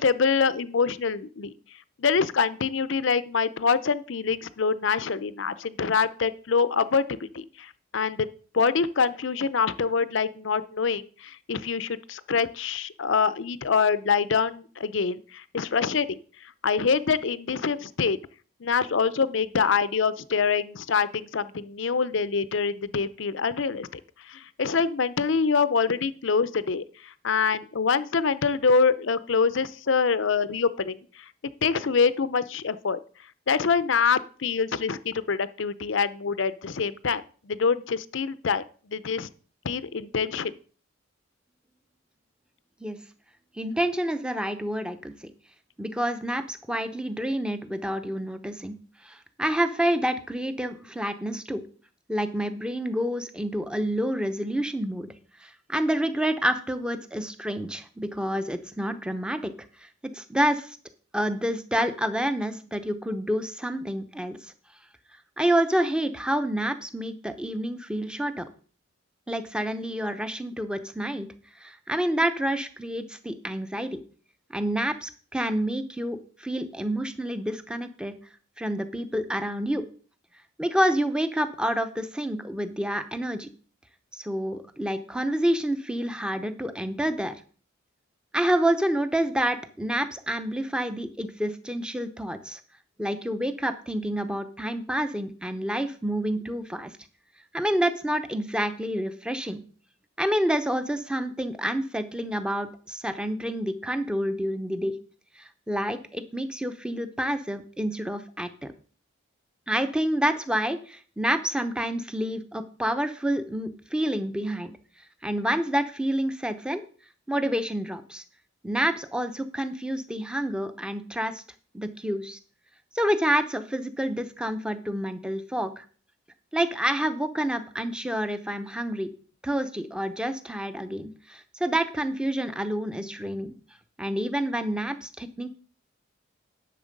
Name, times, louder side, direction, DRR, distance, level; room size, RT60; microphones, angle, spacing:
voice 1, 0.0-8.3 8.5-18.2 18.6-33.0 33.5-39.3 39.6-40.5, left 5 dB, 60° left, 16 dB, 0.6 m, -25 dB
voice 2, 43.6-45.1 45.8-48.7 49.0-51.6 52.1-55.1 55.4-59.5 59.8-60.8 61.1-64.5 65.4-68.4 69.3-71.3 71.6-74.0 74.5-78.1 78.6-79.8 80.6-83.5 84.1-87.3 88.3-92.6 93.0-96.9 97.5-99.6 100.2-104.9 105.4-108.7 109.7-114.7 115.2-116.8 117.3-118.2 118.6-121.4 121.7-122.4 122.9-125.8 126.5-129.1 129.4-133.5 134.0-135.5, right 1 dB, 5° right, 10 dB, 0.7 m, -28 dB
11.0 x 6.7 x 5.2 m, 0.42 s
head